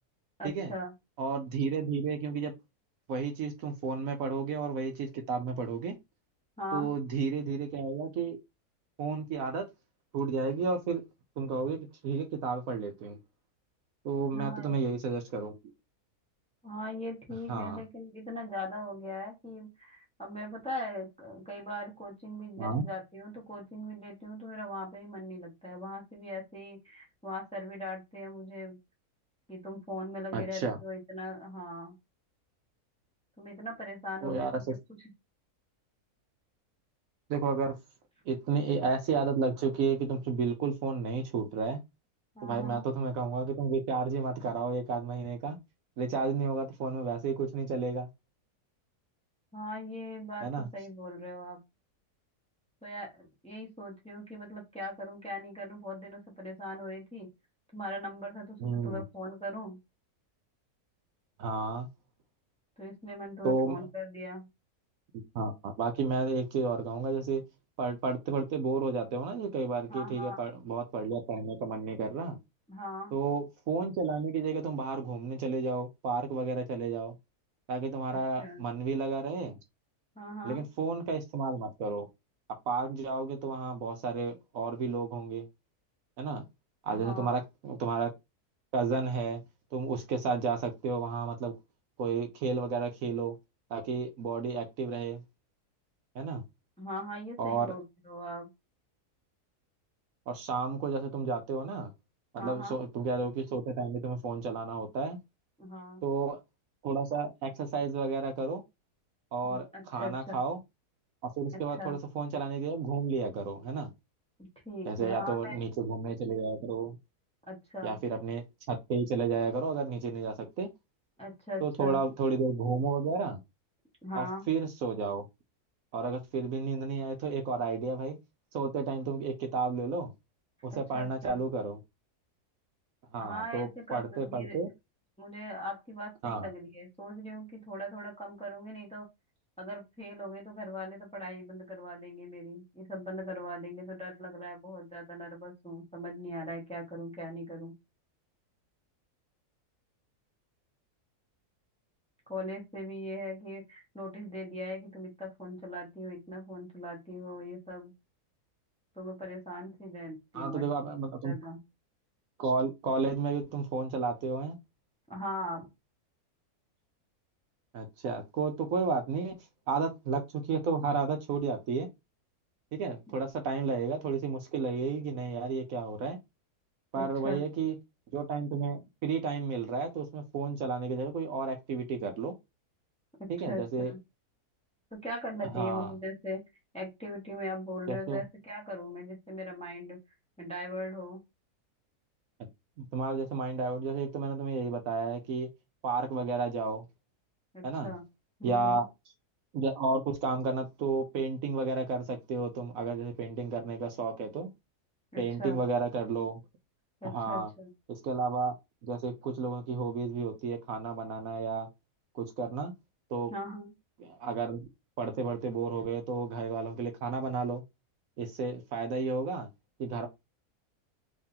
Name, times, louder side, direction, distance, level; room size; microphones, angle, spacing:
voice 1, 0.4-0.9 6.6-6.9 14.3-14.8 16.6-28.8 29.5-31.9 33.4-34.8 42.3-42.8 49.5-51.6 52.8-57.3 57.7-59.8 62.8-64.5 69.9-70.4 72.7-73.2 78.1-78.6 80.1-80.7 86.9-87.3 96.8-98.5 102.4-102.8 105.6-106.0 109.4-110.4 111.8-112.0 114.6-115.6 117.5-118.0 121.2-122.0 124.0-124.5 130.7-131.4 133.2-134.6 135.2-139.1 139.6-147.7 152.3-157.9 158.9-160.6 161.2-161.6 165.1-165.7 177.0-177.4 183.2-184.0 184.9-186.4 186.7-190.0 190.4-191.2 197.5-198.0 198.4-198.8 205.1-205.6 207.0-207.7 213.3-213.7, equal, 5° left, 1.1 m, -40 dB
voice 2, 1.2-2.5 3.1-6.0 6.7-8.4 9.0-9.6 10.1-11.0 11.4-13.2 14.0-15.6 17.5-17.8 22.6-22.8 30.3-30.8 34.2-34.7 37.3-37.7 38.3-41.8 42.4-45.6 46.0-48.1 50.4-50.7 58.6-59.0 61.4-61.9 63.4-63.8 65.3-67.4 67.8-72.4 73.1-77.1 77.7-79.6 80.4-82.1 82.7-85.4 86.2-86.4 86.8-88.1 88.7-89.4 89.7-91.5 92.0-93.3 93.7-95.2 96.1-96.4 97.4-97.7 100.3-101.9 102.3-105.2 106.0-106.4 106.8-108.6 109.3-110.6 111.2-113.9 114.8-117.0 117.8-120.7 121.6-123.4 124.1-125.3 125.9-128.2 128.5-130.1 130.6-131.8 133.1-134.7 136.2-136.5 160.3-161.3 162.4-164.6 167.7-169.3 169.7-171.9 172.7-176.2 176.9-177.7 178.1-182.3 183.3-183.9 185.5-185.9 187.9-188.2 192.8-195.5 195.8-196.8 197.6-197.9 198.4-198.9 199.5-204.5 205.2-206.4 207.0-207.5 208.0-208.5 208.8-211.7 212.1-212.7 213.1-213.3 214.0-214.7 215.0-217.6 218.2-219.5 219.8-220.1, right 4 dB, 65° right, 1.0 m, -32 dB
3.7 x 3.1 x 2.7 m
omnidirectional pair, 1.6 m